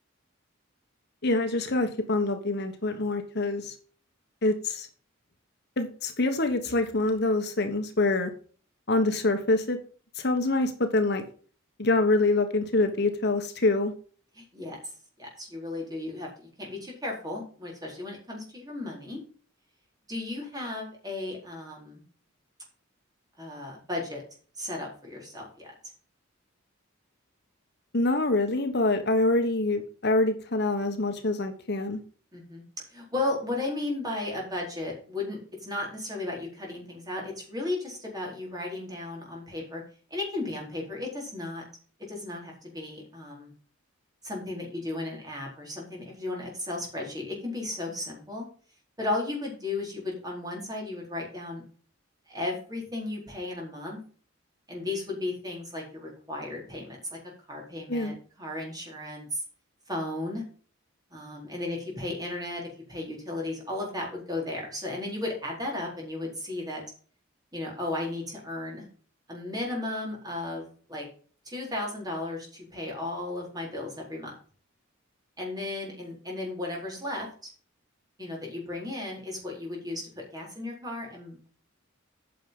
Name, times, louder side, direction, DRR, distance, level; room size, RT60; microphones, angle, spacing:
voice 1, 1.2-3.7 4.4-4.9 5.8-8.3 8.9-9.8 10.2-11.2 11.8-13.9 27.9-32.0 57.9-58.1, left 2 dB, 50° left, 7 dB, 1.3 m, -25 dB
voice 2, 14.3-19.2 20.1-22.0 23.4-24.2 24.6-25.7 32.3-32.6 32.9-39.8 40.1-41.6 42.1-43.5 44.2-48.5 49.0-51.6 52.3-54.0 54.7-57.0 57.5-59.4 59.9-60.4 61.1-66.8 67.5-68.9 69.3-71.1 71.4-74.3 75.4-77.5 78.2-81.5, left 2 dB, 20° right, -1 dB, 4.2 m, -35 dB
9.3 x 6.3 x 5.5 m, 0.42 s
head